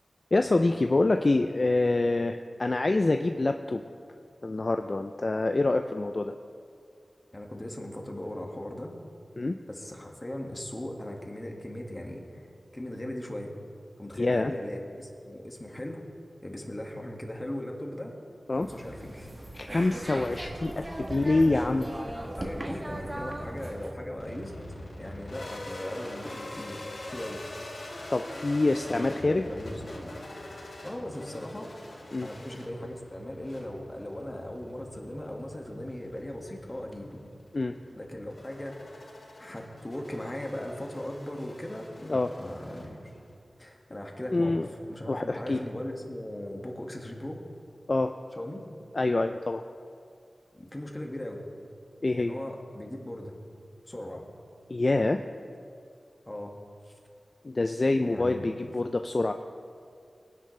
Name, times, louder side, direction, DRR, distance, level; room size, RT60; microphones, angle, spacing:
voice 1, 0.3-3.8 4.4-6.3 9.4-9.6 14.2-14.5 18.5-18.7 19.5-21.9 28.1-29.5 32.1-32.3 37.5-37.7 42.1-42.3 44.3-44.7 45.1-45.6 47.9-48.2 48.9-49.6 52.0-52.3 54.7-55.2 57.4-59.3, left 2 dB, 50° left, 6 dB, 0.4 m, -26 dB
voice 2, 7.3-8.9 9.4-13.5 14.0-16.0 16.4-18.1 18.6-19.4 22.2-24.6 24.9-27.4 28.9-29.8 30.5-31.7 32.2-37.2 37.9-43.1 43.6-47.4 48.4-48.6 50.5-51.4 52.2-53.4 53.8-54.3 56.3-56.6 56.8-56.9 58.1-58.5, left 1 dB, 25° left, 1 dB, 1.9 m, -39 dB
sound 1, 18.5-23.9, right 1 dB, 30° right, 1.2 m, -38 dB
The sound of music dying., 24.2-43.4, left 1 dB, 70° left, 3.6 m, -44 dB
19.0 x 10.5 x 3.3 m, 2.4 s
wide cardioid pair, 50°, 0 cm